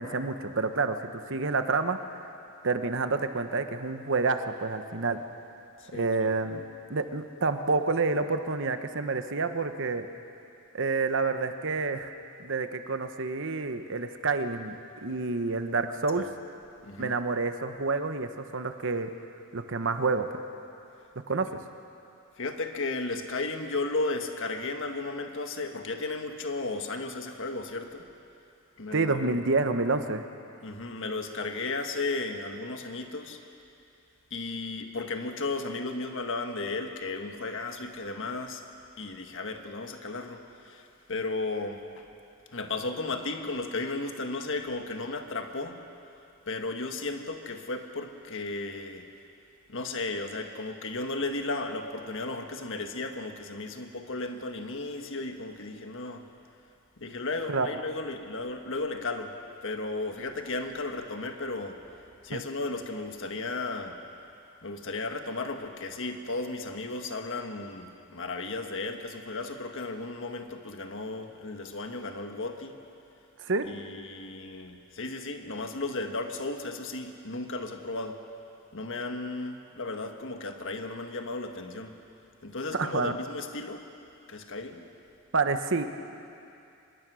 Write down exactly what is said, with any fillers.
mucho, pero claro, si tú sigues la trama, terminas dándote cuenta de que es un juegazo, pues al final. Sí, sí. Eh, de- tampoco le di la oportunidad que se merecía porque eh, la verdad es que desde que conocí el Skyrim y el Dark Sí. Souls, me Ujú. enamoré de esos juegos y esos son los que, los que más juego, pues. ¿Los conoces? Fíjate que el Skyrim yo lo descargué en algún momento hace, porque ya tiene muchos años ese juego, ¿cierto? Me Sí, lo, dos mil diez, dos mil once. ujú, me lo descargué hace algunos añitos y porque muchos amigos míos me hablaban de él, que un juegazo y que demás, y dije, a ver, pues vamos a calarlo. Pero me pasó como a ti con los que a mí me gustan, no sé, como que no me atrapó, pero yo siento que fue porque, no sé, o sea, como que yo no le di la, la oportunidad a lo mejor que se merecía, como que se me hizo un poco lento al inicio y como que dije, no, dije luego, ahí Claro. luego, le- luego, luego le calo, pero fíjate que ya nunca lo retomé, pero sí es uno de los que me gustaría, me gustaría retomarlo porque sí, todos mis amigos hablan maravillas de él, que es un juegazo, creo que en algún momento pues ganó el de su año, ganó el GOTY ¿Sí? y sí, sí, sí, nomás los de Dark Souls, eso sí, nunca los he probado, no me han, la verdad, como que atraído, no me han llamado la atención, entonces es como del mismo Ajá. estilo que Skyrim. Parecí.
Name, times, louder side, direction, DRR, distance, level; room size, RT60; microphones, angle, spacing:
voice 1, 0.0-2.3 2.6-5.2 5.9-6.6 6.9-10.1 10.7-12.1 12.4-16.2 17.0-19.1 19.5-20.3 21.3-21.5 28.9-30.2 57.5-57.7 62.3-62.4 73.4-73.7 82.7-83.1 85.3-85.8, right 3 dB, 60° right, 8 dB, 1.1 m, -28 dB
voice 2, 5.8-6.3 16.1-16.3 16.8-17.2 22.4-28.1 28.8-29.4 30.6-33.4 34.3-38.6 39.0-42.1 42.5-45.9 46.5-49.1 49.7-56.2 57.0-59.4 59.6-61.8 62.2-64.0 64.6-72.8 73.6-78.2 78.7-81.9 82.4-83.9 84.3-84.9, left 3 dB, 60° left, 5 dB, 1.6 m, -34 dB
25.0 x 21.0 x 6.3 m, 2.7 s
head